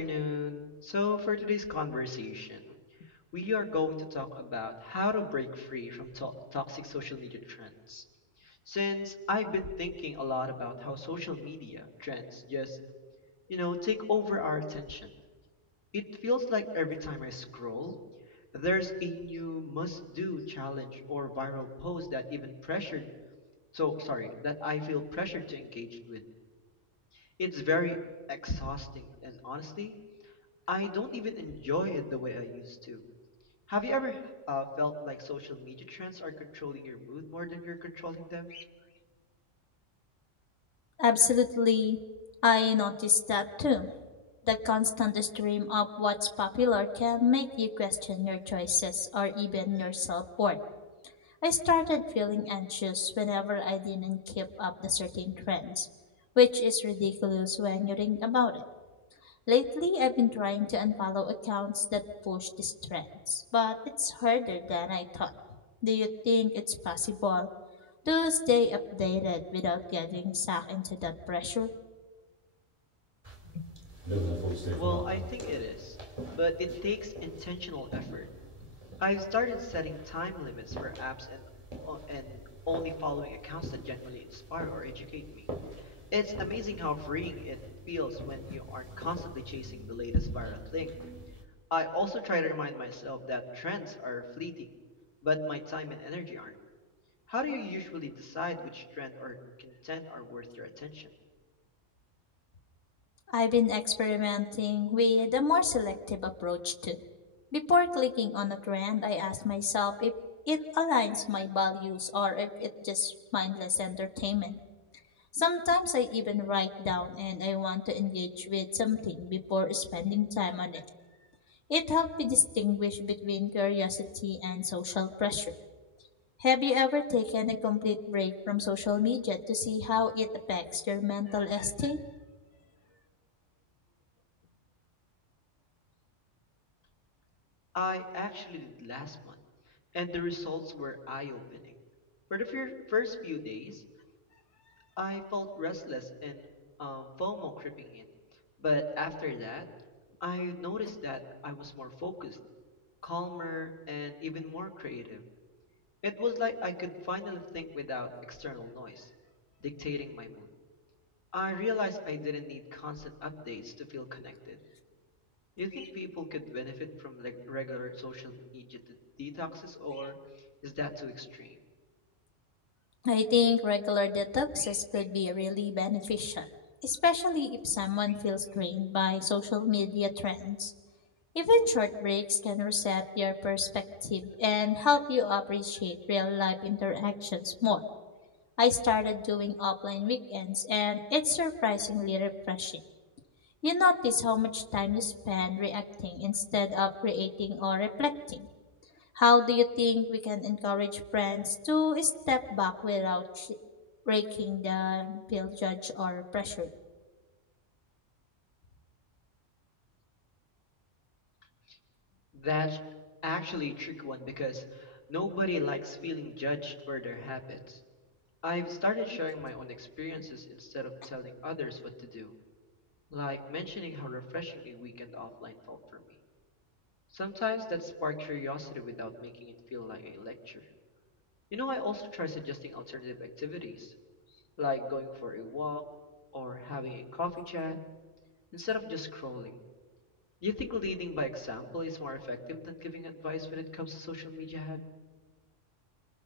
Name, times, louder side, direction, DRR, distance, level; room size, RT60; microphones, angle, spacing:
voice 1, 0.0-8.0 8.4-12.8 13.5-15.1 15.9-18.0 18.3-23.1 23.7-26.2 27.1-28.0 28.3-29.9 30.2-30.3 30.7-33.0 33.7-38.5 74.8-76.0 76.3-78.3 79.0-81.5 81.8-85.4 85.8-87.6 87.9-90.9 91.7-94.7 95.2-96.5 97.3-101.1 137.7-139.4 139.9-141.7 142.3-143.8 145.0-146.5 146.8-148.1 148.6-149.6 150.2-152.4 153.0-155.2 156.0-159.1 159.6-160.5 161.3-164.6 165.6-168.8 169.2-170.1 170.6-171.6 211.7-211.8 212.3-212.8 213.2-217.8 218.4-222.3 223.1-226.0 227.1-230.6 231.5-233.9 234.6-235.8 236.3-237.8 238.5-239.6 240.4-244.8, left 3 dB, 85° left, 3 dB, 2.7 m, -35 dB
voice 2, 41.0-42.0 42.4-43.9 44.5-50.6 51.4-55.9 56.4-58.6 59.5-65.3 65.8-67.5 68.0-71.7 73.5-73.7 103.3-107.0 107.5-110.1 110.5-114.6 115.3-120.8 121.7-125.5 126.4-132.0 170.0-170.1 173.0-176.5 176.8-180.7 181.3-187.8 188.6-192.8 193.6-198.5 199.1-203.6 204.1-206.7, left 6 dB, 65° left, 6 dB, 1.7 m, -29 dB
sound 1, 73.2-91.4, equal, 25° right, 3.3 m, -42 dB
28.5 x 24.5 x 6.7 m, 1.4 s
omnidirectional pair, 1.3 m